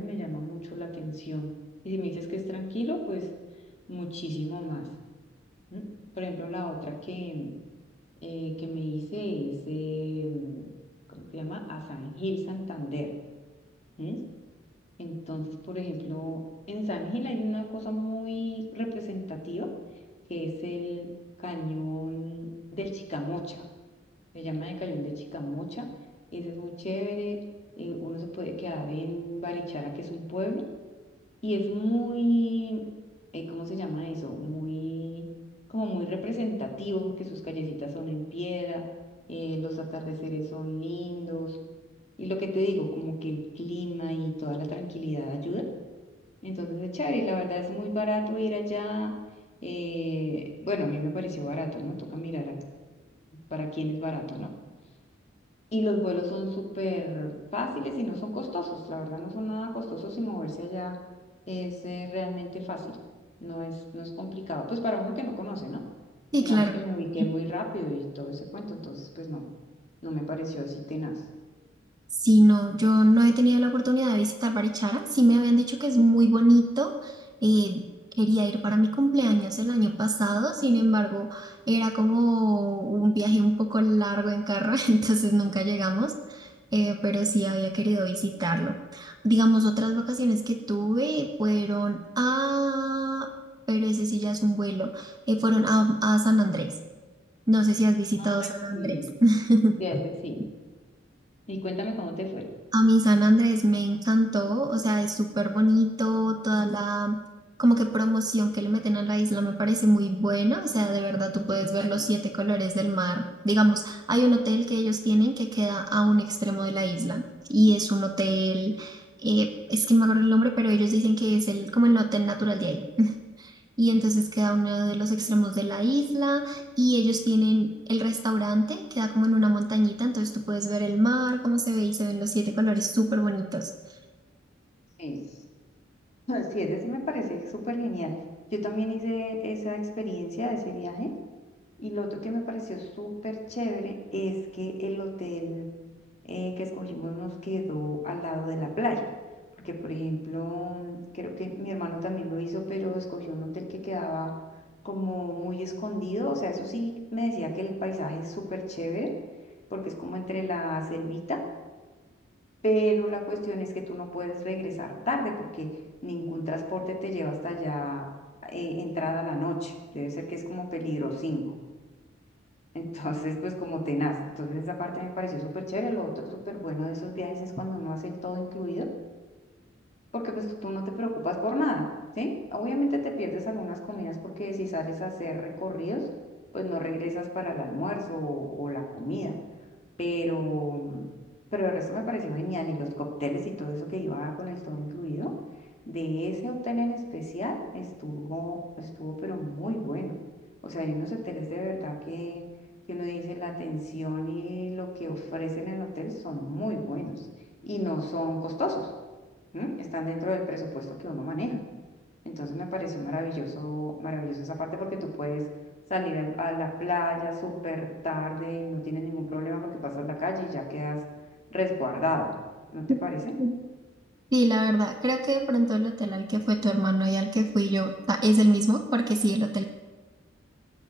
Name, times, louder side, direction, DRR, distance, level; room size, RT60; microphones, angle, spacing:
voice 1, 0.0-1.5 1.8-3.3 3.9-4.9 5.7-5.9 6.1-7.5 8.2-10.7 11.1-13.1 14.0-14.2 15.0-16.4 16.7-19.7 20.3-21.1 21.4-23.6 24.3-25.9 26.3-27.4 27.8-30.6 31.4-32.8 33.3-35.2 35.7-38.8 39.3-41.6 42.2-45.6 46.4-49.1 49.6-52.5 53.5-54.5 55.7-60.9 61.5-62.9 63.4-65.8 66.4-69.4 70.0-71.2 98.2-98.5 98.7-99.1 99.8-100.4 101.5-102.4 111.9-112.1 135.0-135.2 136.3-138.1 138.5-141.1 141.8-145.7 146.2-149.0 149.6-154.3 154.8-159.1 159.7-161.4 162.6-168.1 168.4-171.4 172.7-178.9 180.1-181.9 182.2-186.1 186.5-189.3 190.0-191.0 191.5-195.3 195.9-200.1 200.6-202.4 202.9-207.3 207.6-208.9 209.5-211.6 212.2-215.4 215.9-221.0 221.5-222.3 222.7-223.2, left 1 dB, 35° left, 3 dB, 2.4 m, -32 dB
voice 2, 66.3-66.8 72.2-77.8 78.2-93.3 93.7-96.7 97.5-100.0 102.7-107.2 107.6-117.2 117.5-133.7 222.9-223.0 223.4-223.5 224.3-229.7, right 1 dB, 20° right, 7 dB, 1.0 m, -24 dB
18.0 x 8.1 x 9.0 m, 1.3 s
head